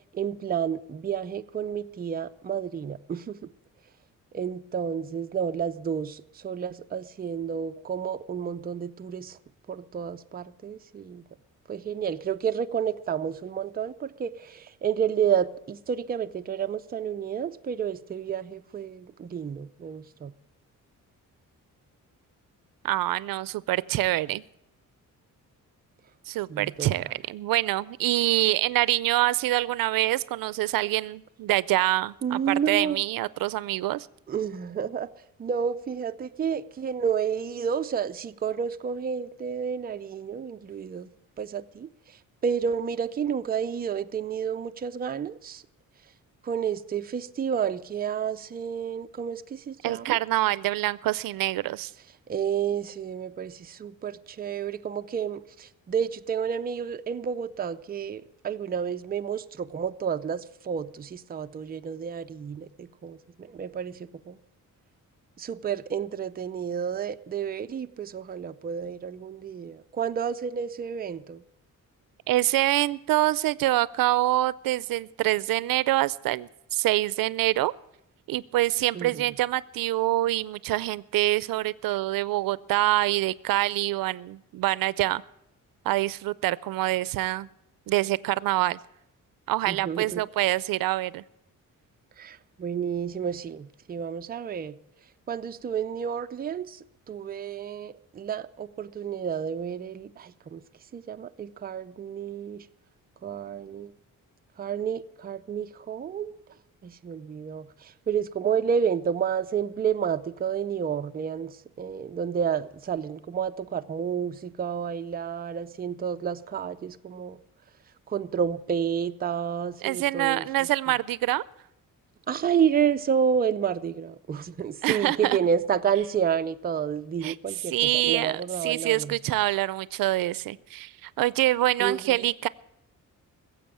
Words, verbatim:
en plan viaje con mi tía madrina. Entonces, no, las dos solas haciendo como un montón de tours por todas partes y no, fue genial. Creo que reconectamos un montón porque en realidad históricamente no éramos tan unidas, pero este viaje fue lindo, me gustó. Ah, no, súper chévere, Sí, súper total. chévere. Bueno, ¿y en Nariño has ido alguna vez? ¿Conoces a alguien de allá, aparte de No, mí, otros amigos? no, fíjate que, que no he ido, o sea, sí conozco gente de Nariño, incluido pues a ti, pero mira que nunca he ido, he tenido muchas ganas con este festival que hacen, ¿cómo es que se El llama? carnaval de blancos y negros. Eh, sí, me parece súper chévere, como que, de hecho, tengo un amigo en Bogotá que alguna vez me mostró como todas las fotos y estaba todo lleno de harina y de cosas, me, me pareció como súper entretenido de, de ver y pues ojalá pueda ir algún día. ¿Cuándo hacen ese evento? Ese evento se llevó a cabo desde el tres de enero hasta el seis de enero y pues siempre es bien Ujú. llamativo y mucha gente, sobre todo de Bogotá y de Cali, van, van allá a disfrutar como de esa, de ese carnaval. Ojalá pues lo puedas ir a ver. Buenísimo, sí, sí, vamos a ver. Cuando estuve en New Orleans, tuve la oportunidad de ver el, ay, ¿cómo es que se llama? El Carnage, Carney, Carney, Carney Hall. Ay, se me olvidó. Pero es como el evento más emblemático de New Orleans, eh, donde a- salen como a tocar música, a bailar, así en todas las calles, como con trompetas y ¿Ese todo no, no es eso. el Mardi Gras? Ay, eso, el Mardi Gras. Sí, que tiene esta canción y todo. Dije cualquier cosa, Sí, no me eh, acordaba sí, el sí he nombre. escuchado hablar mucho de ese. Oye, bueno, Ujú. Angélica.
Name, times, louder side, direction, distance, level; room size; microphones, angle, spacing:
voice 1, 0.1-3.5 4.3-9.4 9.7-11.2 11.7-20.3 26.5-26.9 32.2-33.0 34.3-35.1 35.4-41.1 41.4-41.9 42.4-45.6 46.4-50.2 52.3-64.4 65.4-71.4 78.9-79.2 89.7-90.2 92.2-94.8 95.3-100.6 100.9-102.7 103.2-103.9 104.6-106.4 106.8-117.4 118.1-120.7 122.3-129.2 131.8-132.2, right 7 dB, 30° right, 0.5 m, -30 dB
voice 2, 22.8-24.4 26.3-34.1 49.8-51.9 72.3-77.7 78.3-85.2 85.9-87.5 87.9-88.8 89.5-91.2 119.8-121.4 124.8-125.4 127.2-127.4 127.7-132.5, right 16 dB, 85° right, 0.5 m, -25 dB
16.0 x 7.7 x 8.5 m
cardioid pair, 130°, 33 cm